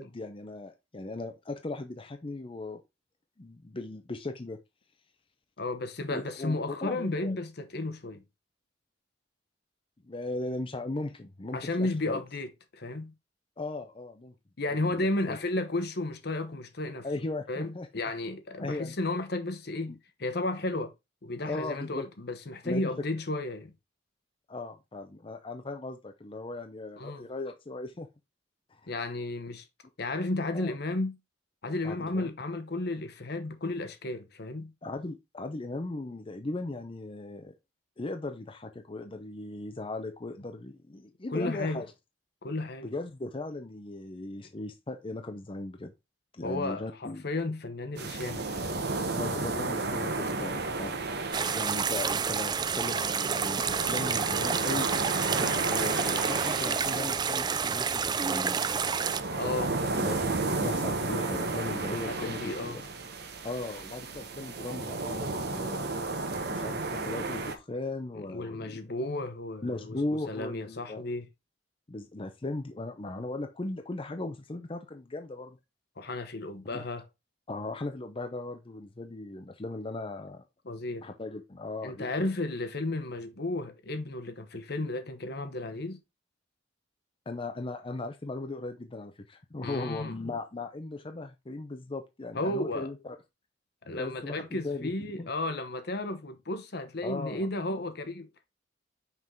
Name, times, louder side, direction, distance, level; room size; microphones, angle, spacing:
voice 1, 0.0-2.8 3.4-4.6 6.1-7.4 10.0-12.2 13.6-14.3 14.7-15.4 17.0-17.9 18.6-18.9 19.9-20.0 21.4-22.1 22.6-22.8 24.5-28.1 28.7-28.9 30.5-30.7 31.8-32.3 34.8-37.5 38.0-41.9 42.8-45.9 46.3-47.3 49.1-50.9 51.5-54.9 55.6-58.7 59.9-60.1 60.5-62.8 63.4-65.9 66.4-68.8 69.6-71.0 71.9-75.6 76.7-76.9 77.5-80.4 81.0-82.3 87.3-93.2 93.9-95.3 97.0-97.5, left 2 dB, 30° left, 0.6 m, -38 dB
voice 2, 5.6-8.2 11.5-13.1 14.6-17.1 17.5-20.9 21.2-23.7 27.0-27.3 28.9-29.6 30.0-31.2 31.6-34.7 41.3-41.8 42.4-42.9 46.4-48.8 55.3-55.6 59.3-59.7 61.9-62.8 68.3-70.0 70.3-71.3 76.0-77.1 80.6-81.1 81.8-86.0 89.6-90.3 92.3-92.9 93.8-98.3, left 2 dB, 65° left, 1.0 m, -33 dB
sound 1, 48.0-67.6, right 3 dB, 65° right, 1.1 m, -33 dB
sound 2, 51.3-59.2, right 6 dB, 25° right, 0.3 m, -29 dB
5.7 x 4.7 x 3.7 m
head